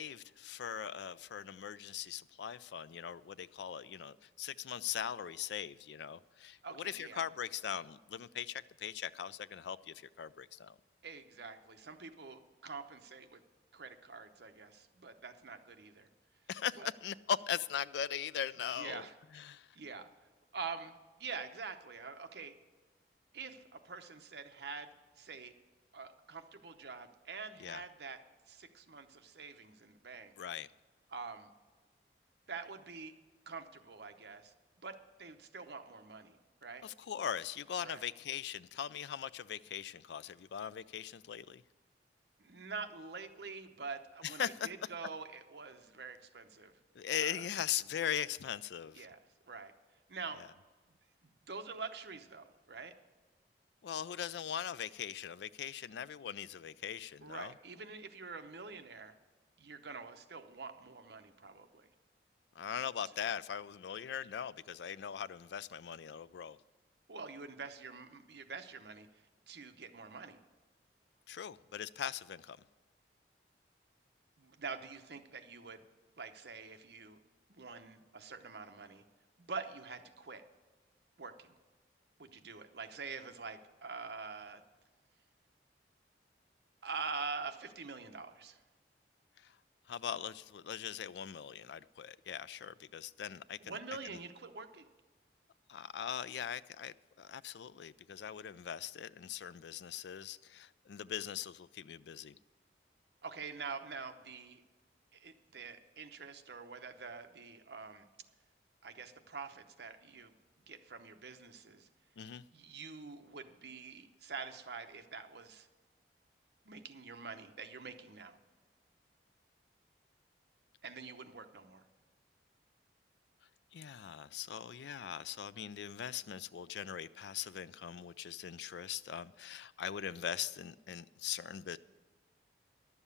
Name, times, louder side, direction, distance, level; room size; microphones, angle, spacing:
voice 1, 0.0-10.8 16.5-19.0 19.3-19.7 27.6-27.8 30.4-30.7 36.8-41.6 44.2-44.5 47.0-49.1 50.4-50.5 53.8-57.5 62.6-66.6 71.3-72.6 89.4-89.5 89.9-93.8 94.1-94.2 95.7-102.4 112.2-112.4 123.7-131.8, left 9 dB, 75° left, 0.3 m, -40 dB
voice 2, 6.6-7.2 11.0-13.4 13.7-16.1 16.8-16.9 18.7-19.1 19.7-20.1 20.5-22.6 23.3-25.5 25.9-28.2 28.5-30.3 31.1-31.5 32.5-33.1 33.5-34.5 34.8-36.8 37.8-38.0 42.4-46.7 47.2-47.5 48.9-49.2 49.5-49.7 50.1-50.4 51.5-52.9 57.2-59.2 59.6-61.9 67.1-69.1 69.5-70.4 74.4-75.8 76.2-77.2 77.5-79.0 79.4-80.4 81.2-81.5 82.2-84.6 86.8-88.6 93.6-94.8 103.2-104.6 105.1-108.1 108.8-110.3 110.7-111.9 112.5-115.7 116.6-118.4 120.8-121.8, right 4 dB, 70° right, 0.8 m, -46 dB
11.5 x 7.2 x 8.2 m
head